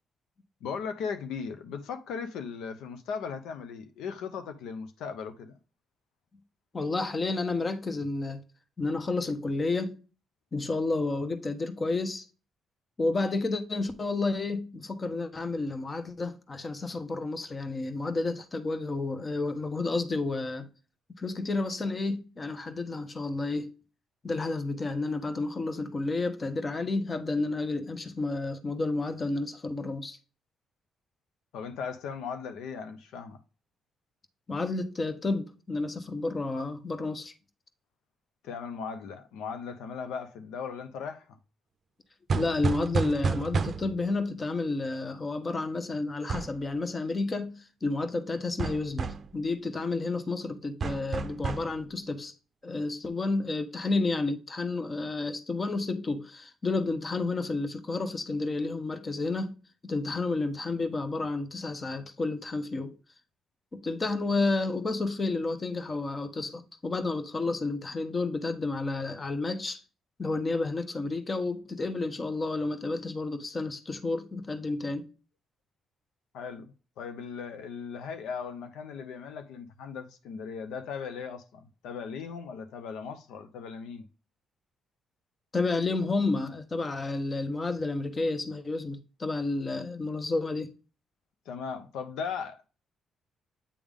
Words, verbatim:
بقول لك ايه يا كبير، بتفكر ايه في ال- في المستقبل؟ هتعمل ايه ايه خططك للمستقبل وكده؟ والله حاليا انا مركز ان ان انا اخلص الكليه ان شاء الله واجيب تقدير كويس. وبعد كده ان شاء الله ايه بفكر ان انا اعمل معادله عشان اسافر بره مصر. يعني المعادله دي تحتاج وجه ومجهود قصدي و- وفلوس كتيره، بس انا ايه يعني محدد لها ان شاء الله ايه. ده الهدف بتاعي، ان انا بعد ما اخلص الكليه بتقدير عالي هبدا ان انا أجري امشي في م- في موضوع المعادله وان انا اسافر بره مصر. طب انت عايز تعمل معادله لايه؟ يعني مش فاهمه. معادله طب، ان انا اسافر بره بره مصر. تعمل معادله معادله تعملها بقى في الدوله اللي انت رايحها؟ لا، المعادلة معادلة الطب هنا بتتعامل، آه، هو عبارة عن مثلا على حسب، يعني مثلا أمريكا المعادلة بتاعتها اسمها يوزمل. دي بتتعامل هنا في مصر بتت... آه، بيبقى عبارة عن تو ستيبس. ستيب واحد امتحانين، يعني امتحان ستيب واحد وستيب اتنين. دول بنمتحنوا هنا في ال- في القاهرة وفي اسكندرية، ليهم مركز هنا. بتمتحنوا، الامتحان بيبقى عبارة عن تسع ساعات كل امتحان فيهم. وبتمتحن و- وبس فيل اللي هو تنجح أو أو تسقط. وبعد ما بتخلص الامتحانين دول بتقدم على على الماتش اللي هو النيابة هناك في أمريكا، وبتتقبل إن شاء الله. لو ما اتقبلتش برضه بتستنى ست شهور بتقدم تاني. حلو. طيب ال- الهيئه او المكان اللي بيعمل لك الامتحان ده في اسكندريه، ده تابع ليه اصلا؟ تابع ليهم ولا تابع لمصر ولا تابع لمين؟ تبع ليهم هم، تبع المعادلة الأمريكية اسمها يوزمل، تبع المنظمة دي. تمام. طب ده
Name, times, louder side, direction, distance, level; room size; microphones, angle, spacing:
voice 1, 0.6-5.6 31.5-33.4 38.4-41.4 76.3-84.1 91.5-92.6, left 6 dB, 85° left, 0.6 m, -38 dB
voice 2, 6.7-8.4 8.8-10.0 10.5-12.3 13.0-20.7 21.2-23.7 24.2-30.2 34.5-37.3 42.3-52.3 52.6-59.5 59.8-63.0 63.7-69.8 70.2-75.1 85.5-90.7, left 3 dB, 30° left, 0.9 m, -31 dB
sound 1, 42.3-44.1 46.3-46.6 48.6-49.3 50.8-51.8, right 5 dB, 45° right, 0.5 m, -30 dB
8.4 x 3.4 x 3.5 m
cardioid pair, 90°, 0 cm